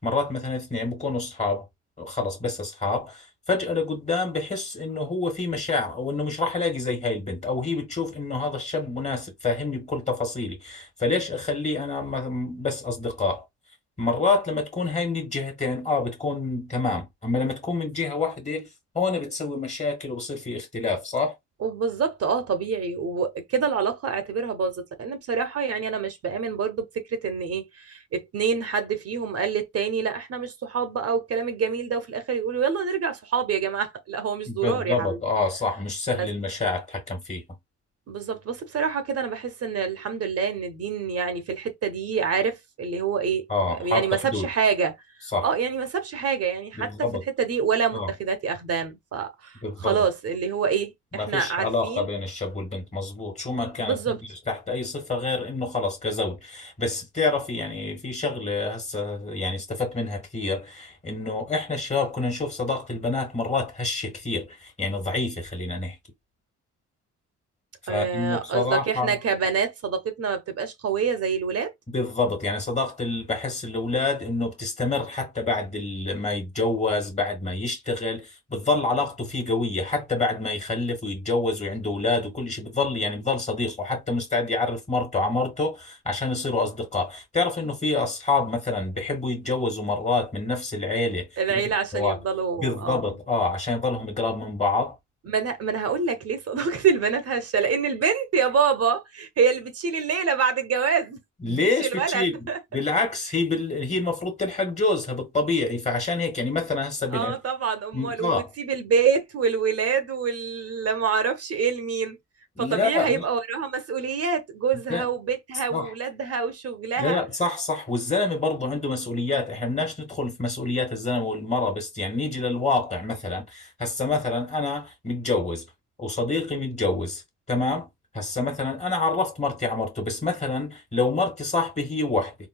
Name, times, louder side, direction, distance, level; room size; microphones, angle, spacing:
voice 1, 0.0-1.6 2.0-13.4 14.0-18.7 18.9-21.3 34.5-37.4 43.5-44.5 45.3-45.5 46.8-47.2 47.9-48.1 49.6-50.0 51.1-54.2 54.5-65.9 67.9-69.1 71.9-92.2 92.6-94.9 101.4-107.4 107.9-108.5 112.5-113.2 114.9-115.0 115.7-115.9 117.0-125.6 126.0-127.2 127.5-127.9 128.1-132.3, left 3 dB, 25° left, 1.5 m, -27 dB
voice 2, 21.6-35.2 36.1-36.3 38.1-44.9 45.4-46.9 47.4-52.1 53.8-54.2 67.9-71.7 91.4-93.1 95.3-101.2 101.8-102.6 107.1-112.2 112.6-117.2, right 6 dB, 55° right, 0.7 m, -26 dB
3.8 x 2.2 x 2.2 m
cardioid pair, 90°, 30 cm